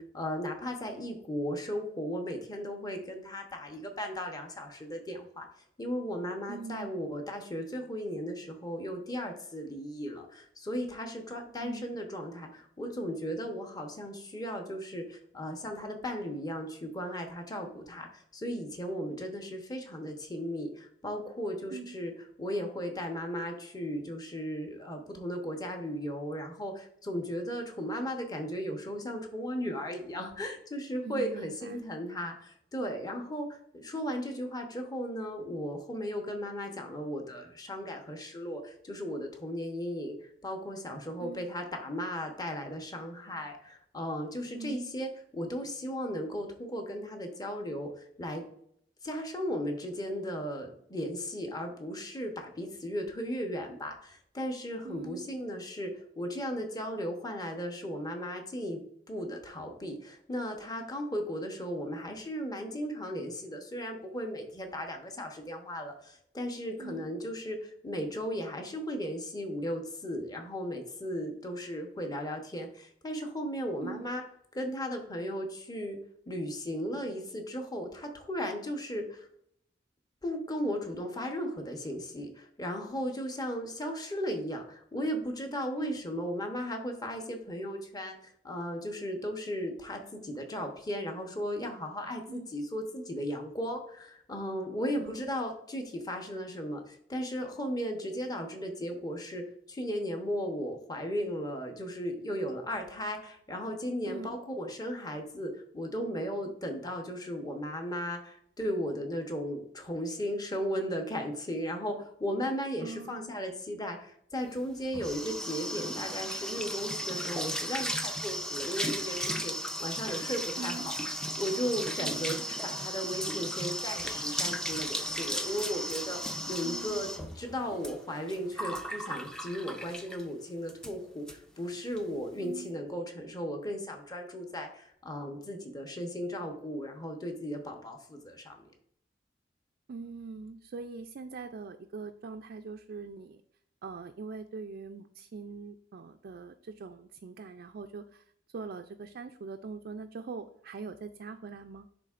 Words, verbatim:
呃，哪怕在异国生活，我每天都会跟他打一个半到两小时的电话，因为我妈妈在我大学最后一年的时候又第二次离异了，所以她是单身的状态。我总觉得我好像需要就是呃像她的伴侣一样去关爱她、照顾她，所以以前我们真的是非常的亲密，包括就是我也会带妈妈去就是呃不同的国家旅游，然后总觉得宠妈妈的感觉有时候像宠我女儿一样，就是会很心疼她。对，然后说完这句话之后呢，我后面又跟妈妈讲了我的伤感和失落，就是我的童年阴影，包括小时候被她打骂带来的伤害，呃，就是这些我都希望能够通过跟她的交流来加深我们之间的联系，而不是把彼此越推越远吧。但是很不幸的是，我这样的交流换来的是我妈妈进一步的逃避。那她刚回国的时候，我们还是蛮经常联系的，虽然不会每天打两个小时电话了，但是可能就是每周也还是会联系五六次，然后每次都是会聊聊天。但是后面我妈妈跟她的朋友去旅行了一次之后，她突然就是不跟我主动发任何的信息，然后就像消失了一样。我也不知道为什么，我妈妈还会发一些朋友圈，呃，就是都是她自己的照片，然后说要好好爱自己，做自己的阳光。嗯，我也不知道具体发生了什么，但是后面直接导致的结果是，去年年末我怀孕了，就是又有了二胎，然后今年包括我生孩子，我都没有等到就是我妈妈对我的那种重新升温的感情，然后我慢慢也是放下了期待，在中间有一个节点，大概是运公司的时候，我实在是太配合了，因为那个事情晚上也睡不太好，我就选择把他的微信先暂时删除了联系了，因为我觉得有一个知道我怀孕却不想给予我关心的母亲的痛苦，不是我孕期能够承受，我更想专注在嗯自己的身心照顾，然后对自己的宝宝负责上面。嗯，所以现在的一个状态就是你呃，因为对于母亲呃的这种情感，然后就做了这个删除的动作，那之后还有再加回来吗？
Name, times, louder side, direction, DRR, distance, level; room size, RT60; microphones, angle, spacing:
voice 1, 0.0-5.5 5.8-22.1 22.4-40.2 40.4-48.4 49.0-58.8 59.1-74.2 74.5-76.0 76.3-79.3 80.2-88.2 88.4-99.4 99.7-120.9 121.4-126.2 126.5-127.1 127.4-138.7, equal, 20° left, 3 dB, 0.9 m, -36 dB
voice 2, 6.5-6.9 11.6-12.0 21.7-22.0 31.0-31.9 41.2-41.5 44.5-45.0 54.8-55.3 66.8-67.1 73.8-74.1 85.8-86.0 92.3-92.5 95.0-95.3 104.1-104.3 112.8-113.4 120.6-120.9 122.0-122.3 126.6-127.0 132.4-132.7 139.9-143.4 143.8-151.9, right 4 dB, 55° right, 6 dB, 0.4 m, -42 dB
sound 1, 114.6-130.3 130.7-130.9 131.3-131.4 131.7-132.0, equal, 5° left, 0.4 m, -35 dB
10.5 x 3.6 x 2.5 m, 0.68 s
head